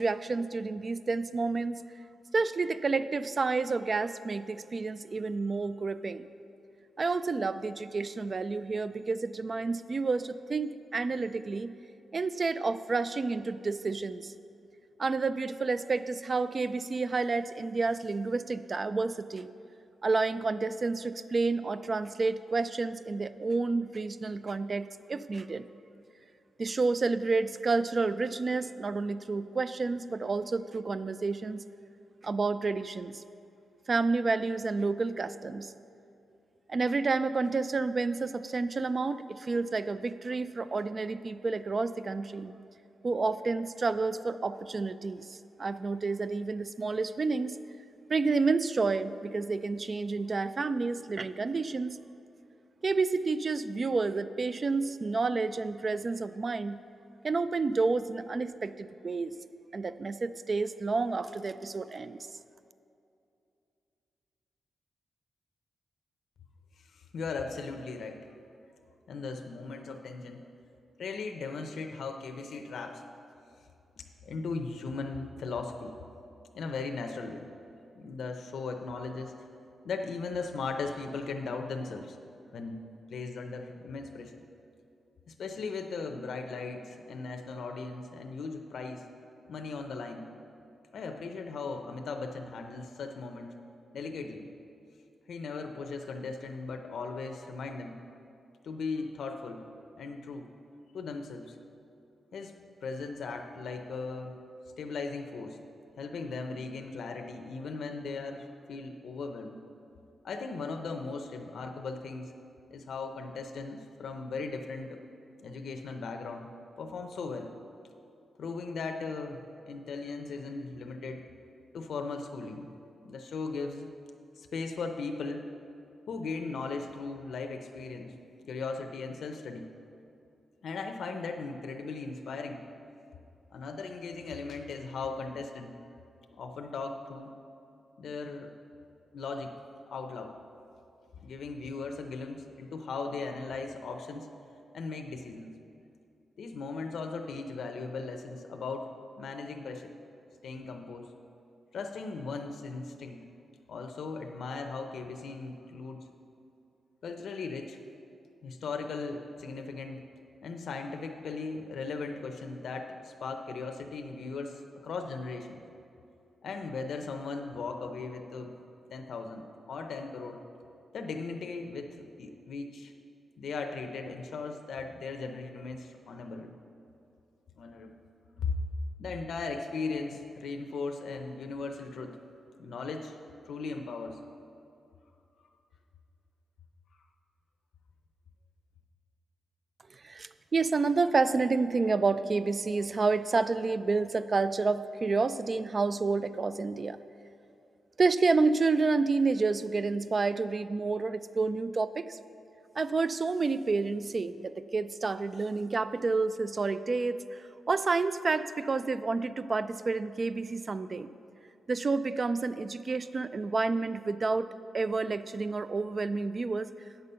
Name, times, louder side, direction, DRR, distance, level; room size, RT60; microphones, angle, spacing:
voice 1, 0.0-1.8 2.3-6.3 7.0-11.7 12.1-14.3 15.0-19.5 20.0-25.7 26.6-31.6 32.2-33.2 33.9-35.7 36.7-42.5 43.0-47.6 48.1-52.0 52.8-56.8 57.2-59.3 59.7-62.3 189.9-197.0 198.0-202.2 202.8-211.1 211.7-214.5 214.7-216.7, right 4 dB, 35° right, 13 dB, 0.3 m, -29 dB
voice 2, 66.8-68.3 69.1-70.4 71.0-73.0 74.0-75.9 76.5-77.5 77.9-79.3 79.8-82.2 82.5-82.8 83.1-84.4 85.3-89.1 89.5-90.3 90.9-93.6 93.9-94.4 95.3-98.0 98.6-99.6 100.0-100.5 100.9-101.6 102.3-102.5 102.8-104.3 104.8-105.6 106.0-109.6 110.2-112.3 112.7-115.0 115.4-116.5 116.8-117.5 118.4-119.4 119.7-121.2 121.7-122.7 123.0-123.9 124.4-125.5 126.1-128.2 128.4-129.7 130.6-132.6 133.5-135.7 136.4-137.3 138.0-138.5 139.1-139.5 139.9-140.3 141.2-144.3 144.7-145.5 146.4-148.9 149.2-149.9 150.4-151.1 151.7-153.2 153.7-156.0 157.0-157.8 158.4-160.0 160.4-165.6 166.4-168.5 168.9-170.4 170.9-172.9 173.4-176.5 177.6-178.0 178.4-178.6 179.0-182.2 182.6-183.2 183.4-184.2, left 4 dB, 70° left, 4 dB, 0.6 m, -38 dB
9.0 x 6.8 x 5.5 m, 2.6 s
wide cardioid pair, 125°, 0 cm